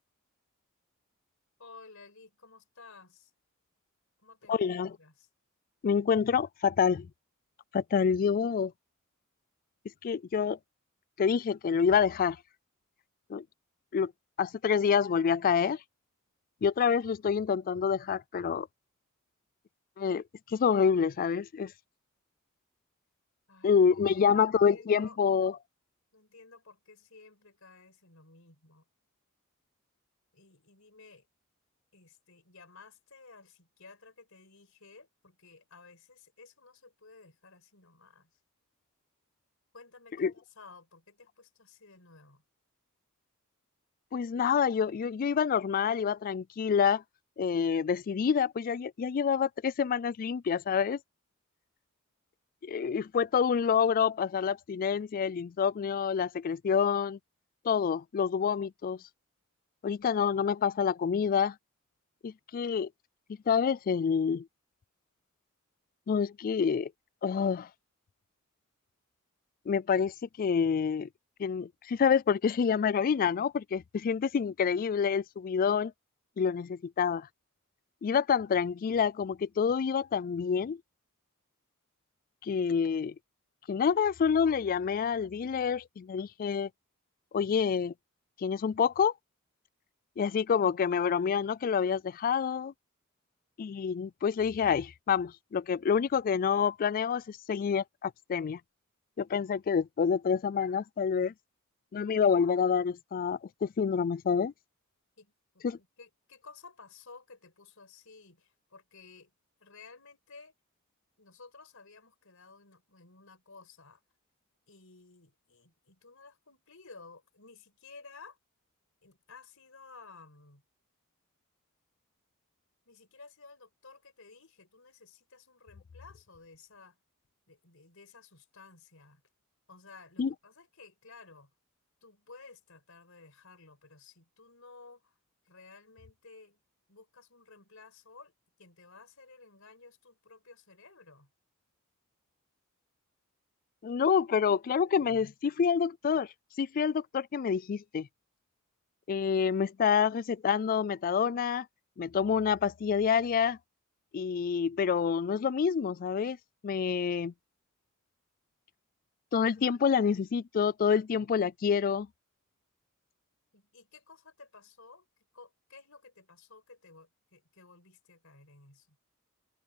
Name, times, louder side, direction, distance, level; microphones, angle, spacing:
voice 1, 1.6-3.3 4.2-5.3 23.5-23.7 24.0-25.2 26.1-28.9 30.3-31.3 31.9-38.4 39.7-42.4 105.2-109.3 109.6-110.5 111.2-114.0 114.7-118.4 119.0-120.6 122.9-127.0 127.5-129.2 129.7-131.5 132.0-135.1 135.5-136.6 136.9-138.3 138.6-141.3 163.5-165.1 165.3-169.0, left 4 dB, 70° left, 5.5 m, -54 dB
voice 2, 4.5-4.9 5.8-7.1 7.7-8.7 10.0-10.6 11.2-12.4 13.3-13.4 13.9-14.1 14.4-15.8 16.6-18.7 20.0-21.7 23.6-25.6 40.2-40.3 44.1-47.0 47.4-51.0 52.6-57.2 57.6-59.0 59.8-61.5 62.2-62.9 63.5-64.5 66.1-66.9 67.2-67.7 69.7-71.1 71.4-75.9 76.4-77.3 78.0-80.8 82.4-83.1 83.7-86.7 87.3-87.9 88.4-89.1 90.2-92.7 93.6-98.6 99.2-101.3 101.9-104.5 105.6-105.8 130.2-130.3 143.8-146.3 146.6-148.1 149.1-151.7 152.0-153.6 154.1-156.4 156.6-157.3 159.3-162.1, left 6 dB, 40° left, 0.3 m, -27 dB
head